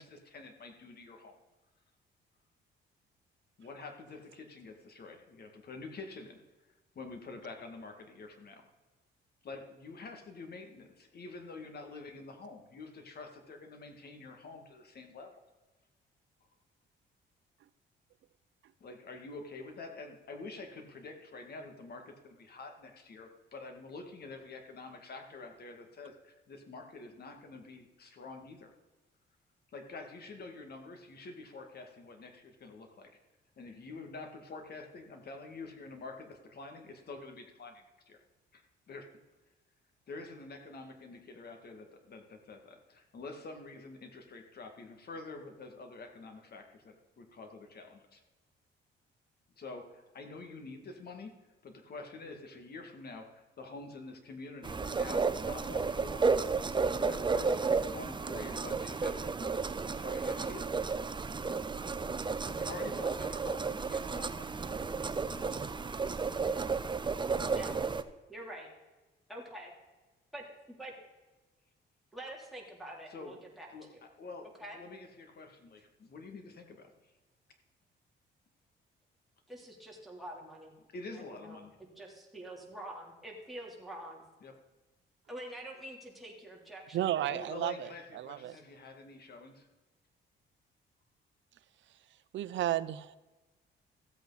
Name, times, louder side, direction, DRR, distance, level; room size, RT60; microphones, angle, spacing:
voice 1, 0.0-1.4 3.6-6.4 7.0-8.6 9.4-15.3 18.8-28.7 29.7-33.1 33.6-38.2 38.5-39.1 40.1-48.2 49.6-56.3 57.0-59.4 60.0-61.1 62.4-65.0 73.1-73.4 73.7-76.9 80.9-81.8 84.4-84.5 87.3-89.7, left 3 dB, 50° left, 5 dB, 2.2 m, -47 dB
sound 1, 54.6-68.0, right 4 dB, 25° right, 0.7 m, -32 dB
voice 2, 68.3-68.7 69.3-69.7 70.3-70.9 72.1-74.0 74.6-74.8 79.5-80.7 81.1-81.6 81.9-84.2 85.3-87.3 88.5-88.6, right 1 dB, ahead, -3 dB, 3.4 m, -46 dB
voice 3, 86.9-88.6 92.3-93.2, right 12 dB, 70° right, 16 dB, 0.6 m, -33 dB
15.0 x 8.2 x 4.1 m, 1.2 s
cardioid pair, 90°, 20 cm